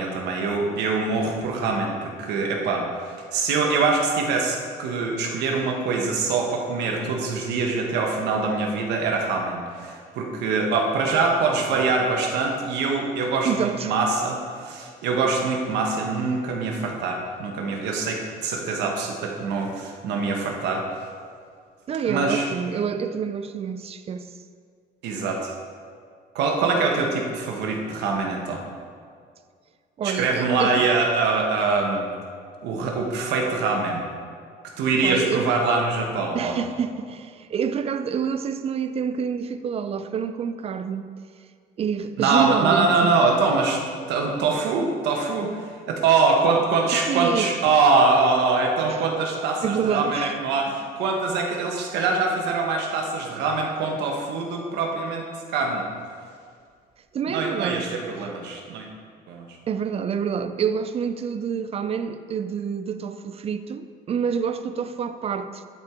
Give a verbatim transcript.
Também eu, eu morro por ramen, porque, epá, se eu, eu acho que se tivesse que escolher uma coisa só para comer todos os dias e até ao final da minha vida, era ramen. Porque, ó, para já podes variar bastante e eu, eu gosto muito de massa, eu gosto muito de massa, eu nunca me ia fartar, nunca me ia, eu sei que de certeza absoluta que não, não me ia fartar. Não, eu, mas, eu, eu também gosto imenso, esquece. Exato. Qual, qual é que é o teu tipo de favorito de ramen então? Escreve-me lá aí a, a, a, o, o perfeito ramen que tu irias provar lá no Japão. Eu, por acaso, eu não sei se não ia ter um bocadinho de dificuldade lá, porque eu não como carne. E, não, não, não, não, não, então, mas tofu, tofu. Oh, quantos, quantos, quantos, oh, oh, então quantas taças de ramen é que não há? Quantas é que eles se calhar já fizeram mais taças de ramen com tofu do que propriamente de carne? Também não, é não ias ter problemas, não é? É verdade, é verdade. Eu gosto muito de ramen de, de tofu frito, mas gosto do tofu à parte.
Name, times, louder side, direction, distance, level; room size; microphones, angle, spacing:
voice 1, 0.0-20.9 22.1-22.5 25.0-25.5 26.3-28.6 30.0-32.1 32.6-34.1 34.8-36.6 42.2-45.6 45.9-55.9 57.3-58.9 59.3-59.5, right 4 dB, 85° right, 1.2 m, -24 dB
voice 2, 13.4-13.9 21.9-24.3 30.0-30.9 35.0-35.5 36.3-41.1 41.8-43.1 46.9-47.7 48.9-49.0 49.6-50.3 57.1-57.9 59.7-65.7, right 7 dB, 35° right, 0.4 m, -27 dB
11.0 x 4.6 x 3.7 m
cardioid pair, 110°, 17 cm